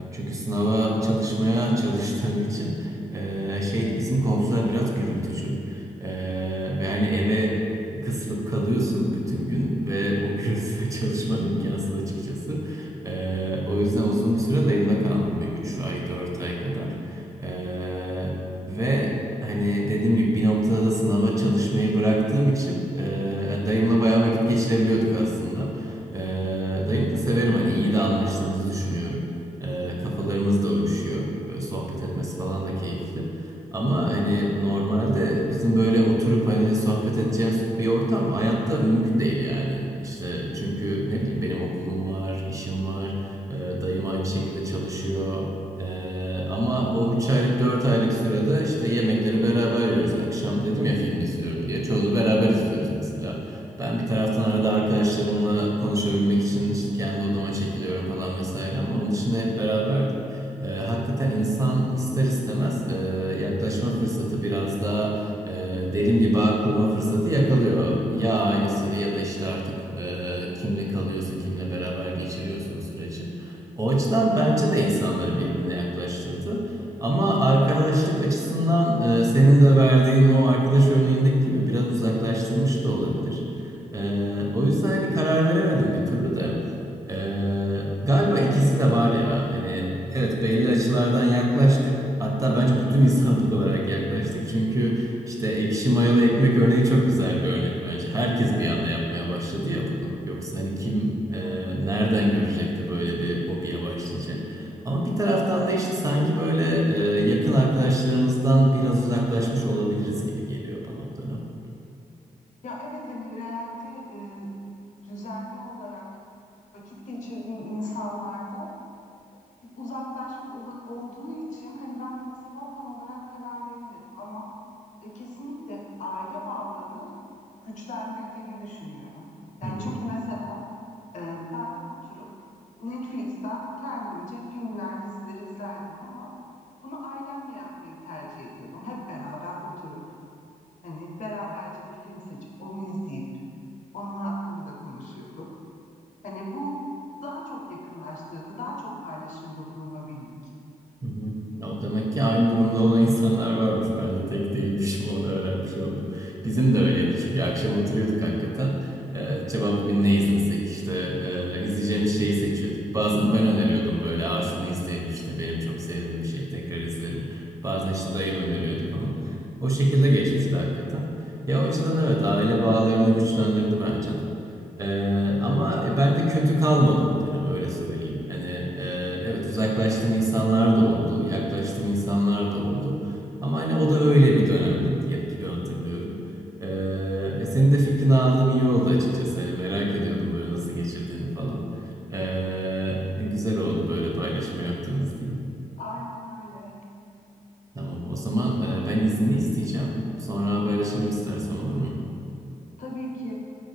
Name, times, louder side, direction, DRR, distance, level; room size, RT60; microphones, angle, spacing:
voice 1, 0.1-7.6 7.9-18.3 18.7-19.1 19.4-29.2 29.6-33.3 33.7-45.5 45.8-76.7 77.0-86.6 87.1-111.4 129.6-129.9 151.0-169.3 169.6-171.0 171.5-174.3 174.8-183.2 183.4-186.2 186.6-191.6 192.1-195.4 197.7-199.9 200.2-201.9, right 1 dB, 25° right, -1 dB, 0.5 m, -24 dB
voice 2, 101.3-101.6 112.6-114.5 115.0-116.1 116.7-118.7 119.8-124.5 125.0-127.1 127.6-129.3 129.6-130.6 131.1-132.3 132.8-136.3 136.8-140.0 140.8-143.2 143.9-145.5 146.2-146.7 147.2-150.3 195.8-196.8 202.8-203.3, left 1 dB, 60° left, -2 dB, 0.5 m, -36 dB
3.0 x 2.1 x 3.1 m, 2.7 s
cardioid pair, 55°, 14 cm